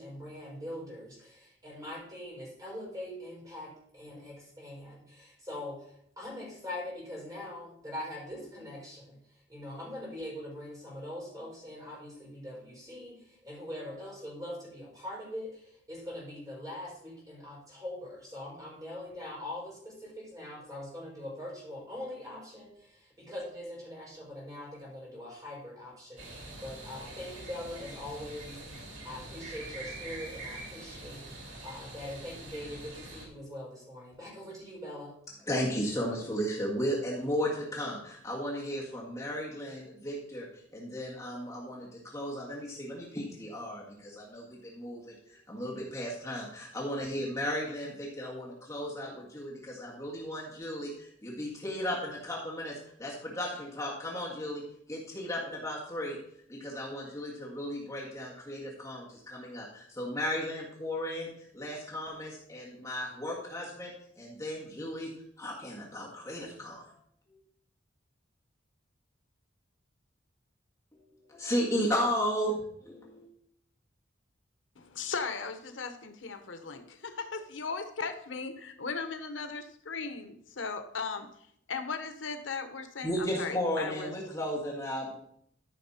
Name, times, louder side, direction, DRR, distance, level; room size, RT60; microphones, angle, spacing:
voice 1, 0.0-31.3 31.6-35.2, left 1 dB, 20° right, -5 dB, 4.7 m, -42 dB
sound 1, 26.2-33.3, right 2 dB, 85° right, 3.3 m, -44 dB
voice 2, 35.5-40.5 40.7-54.6 54.9-56.2 56.5-61.3 61.5-65.1 65.4-66.9 70.9-71.0 71.3-73.3 83.0-85.2, equal, 15° left, -5 dB, 1.8 m, -35 dB
voice 3, 74.8-81.3 81.7-84.1, left 4 dB, 85° left, 8 dB, 0.9 m, -37 dB
13.5 x 5.8 x 4.3 m, 0.69 s
head